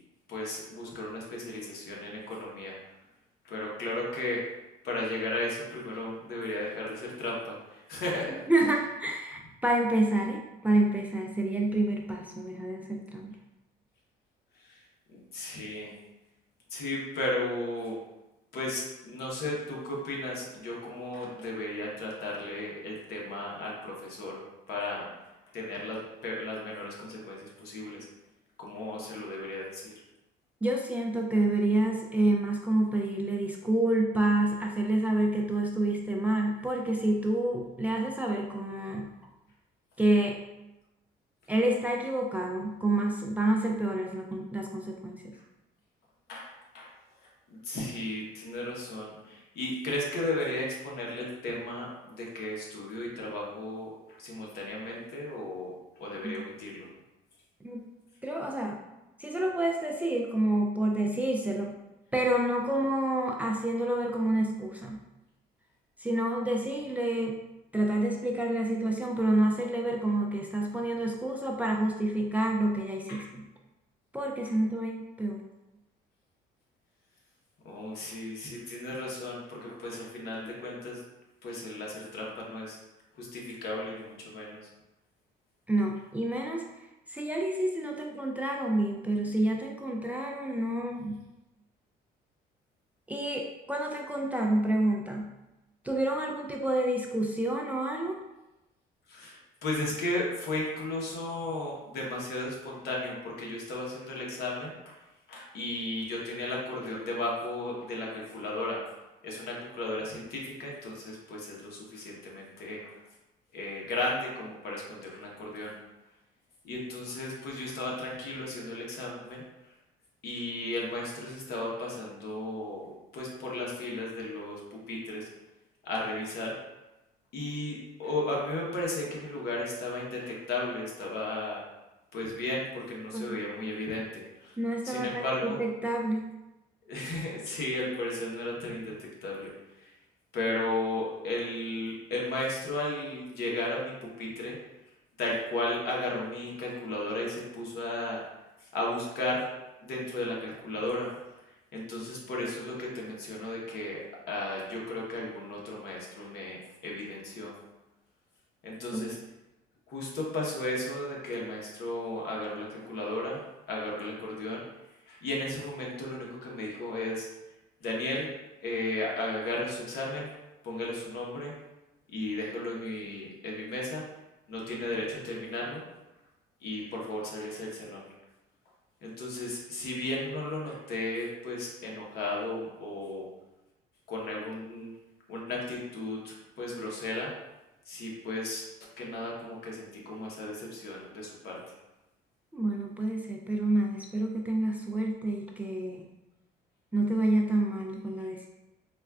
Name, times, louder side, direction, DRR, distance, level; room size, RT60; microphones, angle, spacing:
voice 1, 0.3-2.7 3.5-4.4 4.8-7.6 7.9-8.4 15.1-15.9 16.7-18.0 18.5-24.4 24.7-25.1 25.5-28.0 28.6-29.9 46.3-46.5 46.7-46.9 47.7-53.9 54.2-55.7 56.0-56.9 73.1-73.2 77.6-81.0 81.4-82.8 83.2-84.6 99.1-99.3 99.6-104.7 105.3-108.8 109.2-112.8 113.5-115.7 116.6-119.4 120.2-125.3 125.9-126.6 127.3-131.6 132.1-134.2 134.9-135.6 136.9-138.9 139.2-139.5 140.3-144.6 145.2-148.2 148.7-149.5 149.8-151.1 151.7-154.0 154.3-156.6 156.8-157.5 158.6-159.2 159.9-163.4 163.7-164.6 165.1-167.3 167.8-168.3 168.6-170.3 170.6-171.5 172.1-174.0 174.5-175.8 176.6-178.0 179.0-183.3 184.1-184.9 185.3-187.3 187.9-188.6 189.0-191.6, left 2 dB, 70° left, -2 dB, 0.9 m, -35 dB
voice 2, 8.5-13.4 30.6-39.1 40.0-40.4 41.5-45.4 56.2-56.3 57.6-57.9 58.2-58.8 59.2-61.8 62.1-65.0 66.0-67.3 67.7-73.5 74.1-75.4 85.7-86.7 87.1-91.2 93.1-95.3 95.8-98.2 133.1-133.4 134.6-136.3 158.9-159.1 192.5-196.1 196.9-198.5, right 1 dB, 10° right, 0 dB, 0.3 m, -28 dB
4.1 x 2.3 x 2.3 m, 0.99 s
cardioid pair, 110°, 17 cm